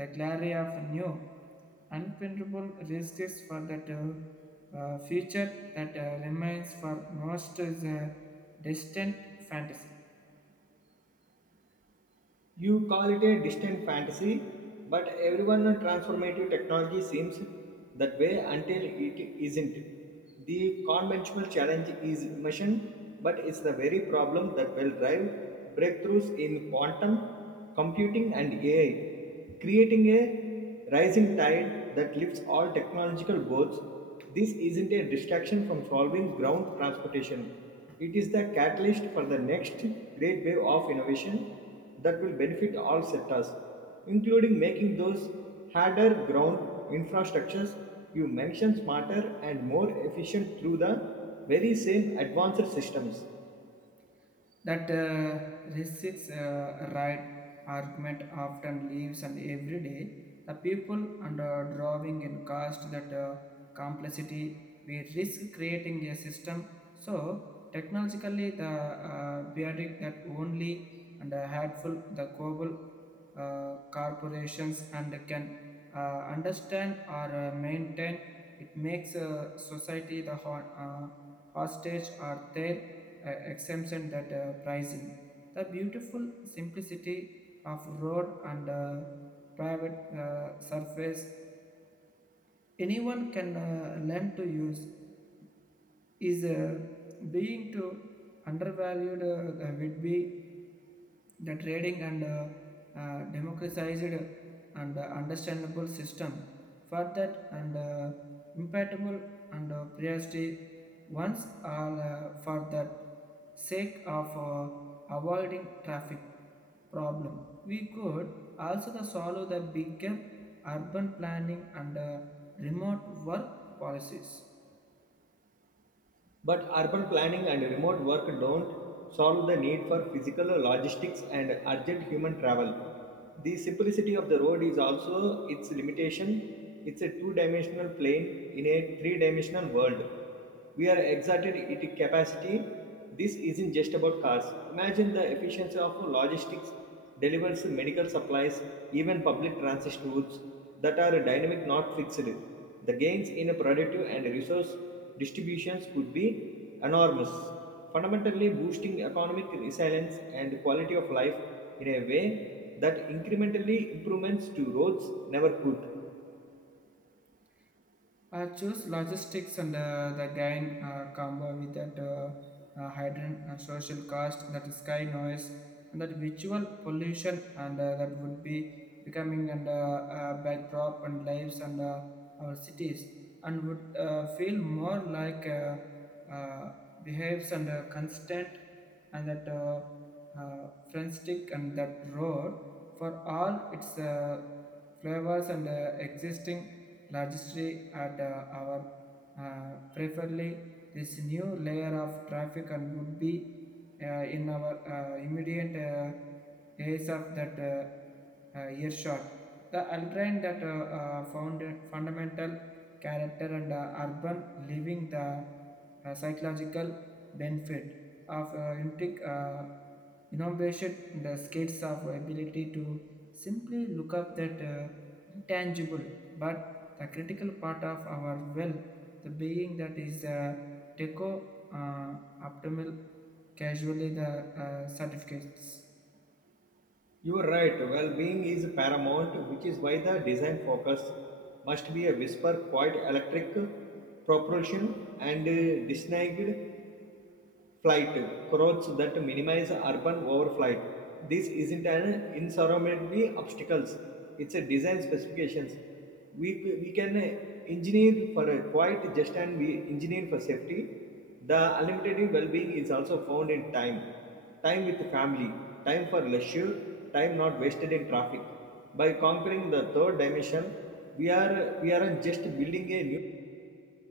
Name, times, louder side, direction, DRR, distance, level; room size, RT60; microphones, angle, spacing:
voice 1, 0.0-1.3 1.9-4.3 4.7-8.2 8.6-9.2 9.5-9.9 37.9-38.0 54.6-57.3 57.7-60.2 60.5-63.4 63.7-66.7 67.0-67.5 67.7-70.8 71.2-72.8 73.3-75.6 75.9-78.2 78.6-81.1 81.5-82.9 83.2-85.1 85.5-87.3 87.6-89.1 89.6-91.3 92.8-94.9 96.2-98.0 98.4-100.5 101.4-102.7 102.9-104.4 104.7-106.5 106.9-108.3 108.5-110.6 111.1-113.0 113.6-114.8 115.1-116.3 116.9-120.3 120.6-122.3 122.6-124.4 168.3-172.5 172.7-175.5 175.9-178.8 179.0-182.1 182.4-183.1 183.4-185.9 186.3-188.5 189.1-189.9 190.3-192.6 193.0-194.5 195.0-196.7 197.1-198.9 199.4-200.6 200.9-203.5 204.0-206.2 206.8-207.9 208.5-209.3 209.7-212.6 213.0-215.5 216.0-217.0 217.3-217.9 218.3-219.7 220.3-225.0 225.3-226.7 227.0-228.9 229.2-230.7 231.0-233.0 233.6-235.8, equal, 5° right, 5 dB, 0.9 m, -36 dB
voice 2, 12.6-14.5 14.9-17.5 17.9-19.8 20.5-22.9 23.2-25.3 25.8-27.2 27.8-29.0 29.6-30.3 30.9-33.8 34.3-37.5 38.0-41.5 42.0-43.5 44.1-45.3 45.7-46.6 46.9-47.7 48.1-51.0 51.5-53.2 126.4-128.7 129.2-132.8 133.4-136.5 136.8-140.1 140.8-142.7 143.1-146.6 147.2-148.6 148.9-150.4 150.8-152.4 152.8-154.7 155.2-156.4 156.8-157.3 157.9-161.4 161.8-162.4 162.8-165.0 165.3-165.8 237.2-241.1 241.6-243.7 244.3-246.6 247.8-250.8 251.2-253.9 254.4-255.7 256.3-257.4 257.7-260.9 261.4-264.0 264.6-265.6 265.9-266.8 267.1-268.4 268.9-270.7 271.1-273.2, right 2 dB, 40° right, 8 dB, 1.2 m, -29 dB
30.0 x 22.0 x 8.6 m, 2.6 s
head